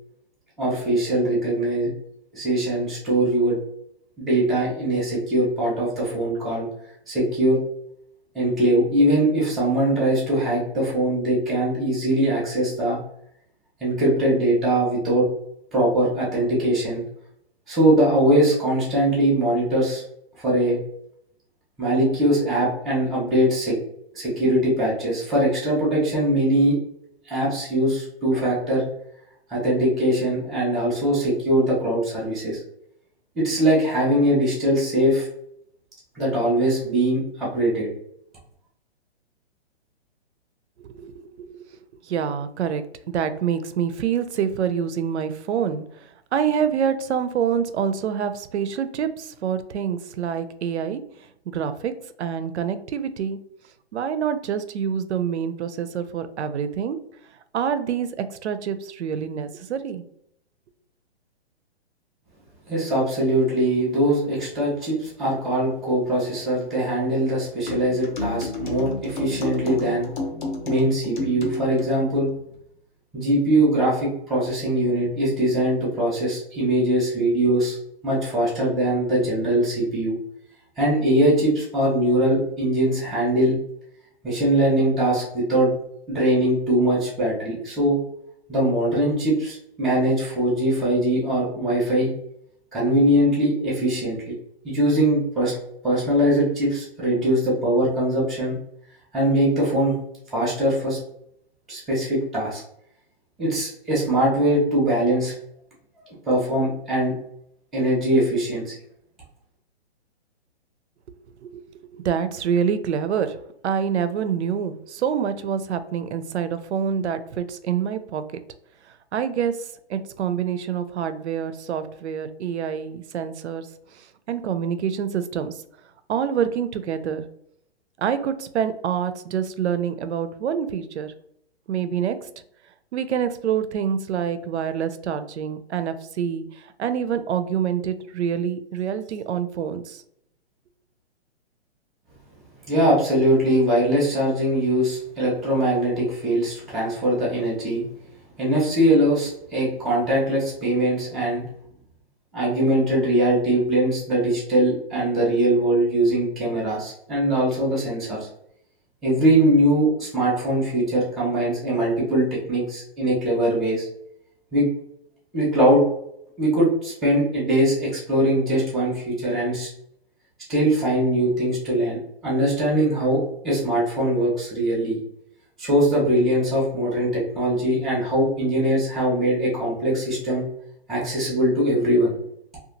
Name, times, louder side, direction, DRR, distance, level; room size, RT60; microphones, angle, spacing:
voice 1, 0.6-1.9 2.3-3.6 4.2-6.7 7.1-7.6 8.3-13.0 13.8-15.3 15.7-17.0 17.7-20.0 20.4-20.8 21.8-23.8 24.1-26.8 27.3-28.9 29.5-32.6 33.4-35.3 36.1-37.9 62.7-70.1 70.7-72.3 73.1-77.8 78.0-80.2 80.8-83.6 84.2-85.7 86.1-88.0 88.5-92.1 92.7-94.2 94.6-95.5 95.8-98.6 99.1-100.0 100.3-101.0 101.7-102.6 103.4-105.3 106.3-107.1 107.7-108.7 142.7-147.8 148.4-151.4 152.3-158.3 159.0-163.9 164.5-164.7 165.3-165.8 166.4-169.7 170.5-175.0 175.6-180.5 180.9-182.2, right 1 dB, ahead, -10 dB, 0.3 m, -21 dB
voice 2, 40.8-41.7 42.0-51.0 51.5-51.9 52.2-53.4 53.9-57.0 57.5-60.0 111.4-111.6 111.9-113.4 113.6-118.2 119.1-123.7 123.9-125.6 126.1-127.3 128.0-131.1 131.7-132.2 132.9-140.0, right 8 dB, 85° right, 11 dB, 0.5 m, -26 dB
sound 1, 67.7-71.9, left 2 dB, 45° left, 0.6 m, -31 dB
2.8 x 2.3 x 2.6 m, 0.73 s
hypercardioid pair, 180°, 33 cm